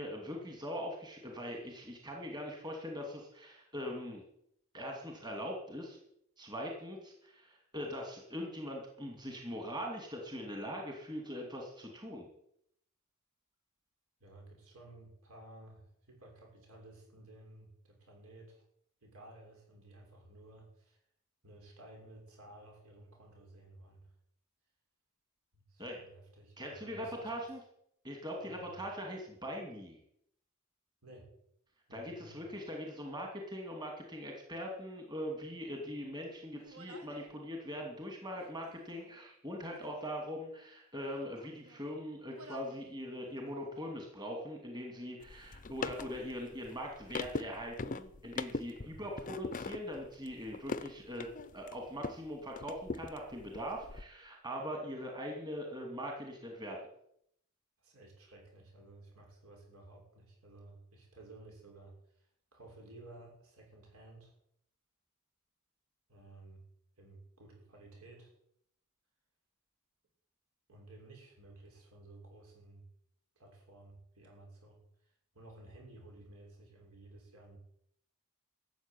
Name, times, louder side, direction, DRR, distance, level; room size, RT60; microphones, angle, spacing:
voice 1, 0.0-4.2 4.7-6.0 6.4-12.3 25.8-26.0 26.6-27.6 28.0-30.0 31.9-56.8, equal, 20° right, 1 dB, 2.6 m, -42 dB
voice 2, 14.2-18.6 19.0-21.0 21.4-24.1 25.5-27.3 28.4-28.8 31.0-31.3 31.9-32.4 48.8-49.0 57.8-64.3 66.1-66.6 67.0-68.3 70.7-72.9 73.4-77.6, right 2 dB, 70° right, 0 dB, 6.1 m, -55 dB
Human voice, 36.6-37.4 38.3-39.2 39.6-40.3 41.0-41.9 42.3-42.9 43.3-43.9, right 2 dB, 90° right, 2.3 m, -56 dB
sound 1, 45.2-52.3 52.6-54.0, left 3 dB, 35° left, 0.7 m, -41 dB
14.5 x 7.7 x 9.2 m, 0.71 s
head